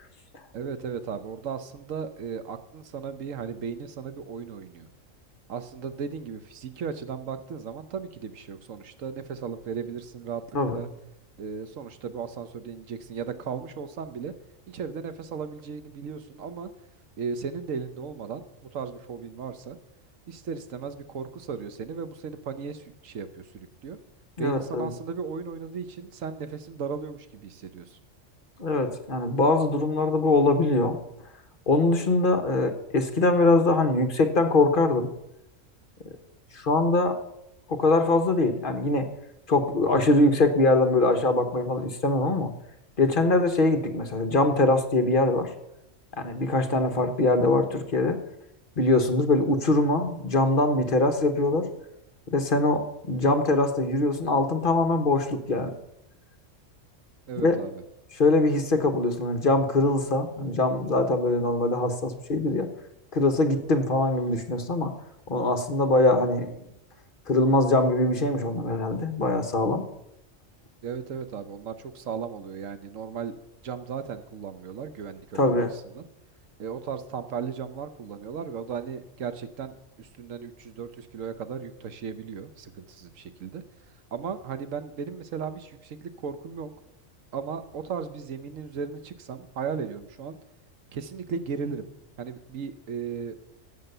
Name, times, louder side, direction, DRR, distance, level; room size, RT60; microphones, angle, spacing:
voice 1, 0.5-4.9 5.5-10.9 11.4-14.3 14.7-16.7 17.2-18.4 18.7-19.8 20.3-24.0 24.4-28.0 57.3-57.8 70.8-73.3 73.6-75.6 75.9-76.0 76.6-83.6 84.1-86.7 87.3-90.4 90.9-91.9 92.2-93.4, right 6 dB, 80° right, 10 dB, 1.3 m, -36 dB
voice 2, 24.4-24.9 28.6-31.0 31.7-35.1 36.5-37.2 37.7-39.1 39.5-42.5 43.0-45.5 46.1-48.2 48.8-51.7 52.3-55.7 57.4-57.6 58.1-62.7 63.1-64.9 65.3-66.5 67.3-69.8 75.3-75.7, left 2 dB, 40° left, 7 dB, 1.3 m, -23 dB
15.0 x 5.8 x 6.8 m, 0.84 s
omnidirectional pair, 1.3 m